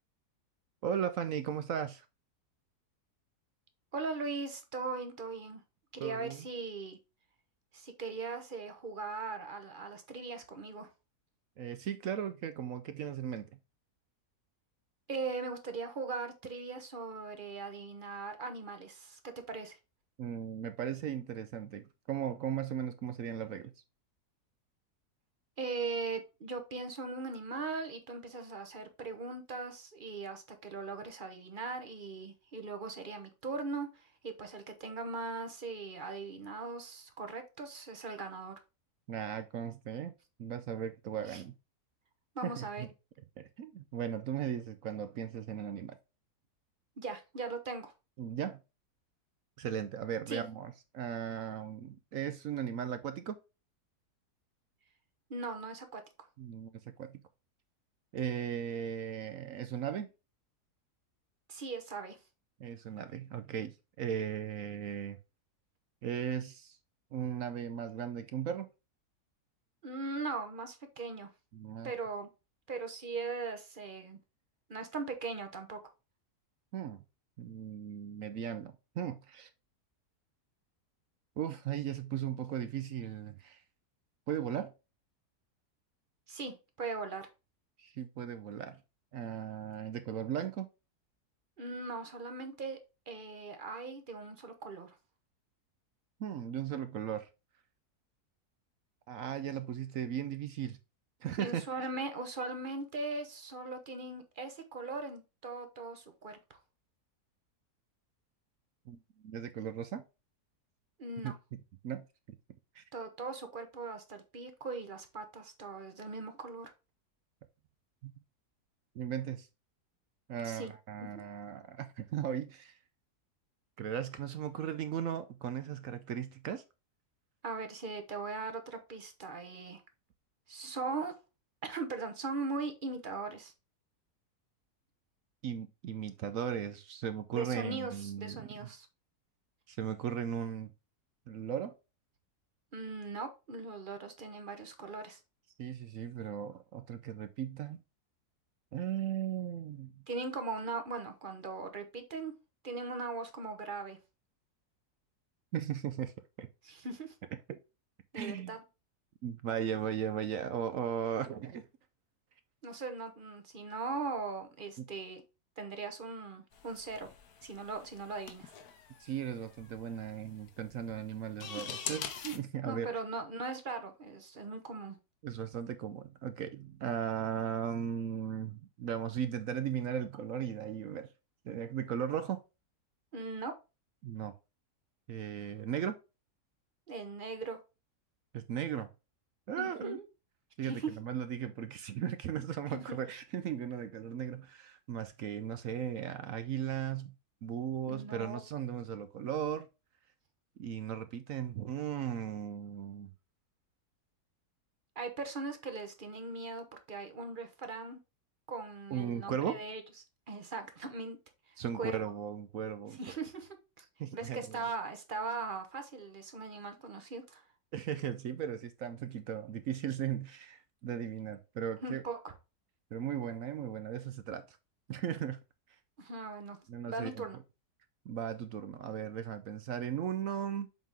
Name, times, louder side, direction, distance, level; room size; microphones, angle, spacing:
voice 1, 0.8-2.0 6.0-6.5 11.6-13.6 20.2-23.7 39.1-40.1 40.4-41.6 42.4-42.9 43.4-46.0 48.2-48.6 49.6-53.4 56.4-57.2 58.1-60.1 62.6-65.2 66.0-66.8 67.1-68.7 71.5-71.9 76.7-77.0 77.4-79.5 81.4-83.6 84.3-84.7 87.8-88.8 89.1-90.7 96.2-97.3 99.1-100.8 101.2-101.9 108.9-110.0 111.2-111.6 111.8-112.4 112.7-112.8 118.0-118.1 118.9-119.5 120.3-122.8 123.8-126.6 135.4-138.7 139.7-140.7 141.3-141.8 145.6-147.8 148.7-150.0 155.5-156.5 157.5-157.6 158.1-158.6 159.2-161.7 164.8-164.9 169.0-172.9 175.2-181.1 181.4-182.4 184.0-184.3 185.1-186.0 188.3-188.9 189.5-190.0 190.6-197.1 197.4-199.7 200.6-203.1 208.9-209.6 211.6-213.0 214.0-214.6 217.7-222.0 222.9-224.6 224.9-225.4 226.7-227.3 228.1-230.7, right 9 dB, 65° right, 0.9 m, -37 dB
voice 2, 3.9-5.6 5.9-7.0 7.7-10.9 15.1-19.8 25.6-38.6 41.2-41.4 42.3-42.9 47.0-47.9 50.3-50.4 55.3-56.0 61.5-62.2 69.8-71.3 71.8-72.3 72.7-74.2 74.7-75.9 86.3-87.3 91.6-92.8 93.1-95.0 101.4-106.6 111.0-111.4 112.9-116.7 120.4-120.7 127.4-129.8 130.5-131.1 131.6-133.5 137.3-138.9 142.7-145.2 150.1-152.3 152.6-154.0 156.6-157.2 158.1-158.6 162.6-165.2 165.6-167.1 167.4-168.5 171.4-171.5 172.6-175.0 183.1-183.5 186.9-187.6 189.6-190.0 190.6-190.9 192.7-192.8 197.9-198.4 205.0-208.0 208.5-209.8 210.3-211.2 211.5-212.0 213.0-213.5 214.1-217.4 221.8-222.3 226.0-226.6 226.9-227.4, right 4 dB, 35° right, 1.0 m, -39 dB
sound 1, 166.5-172.4, left 7 dB, 70° left, 1.3 m, -45 dB
7.3 x 3.8 x 3.4 m
omnidirectional pair, 1.7 m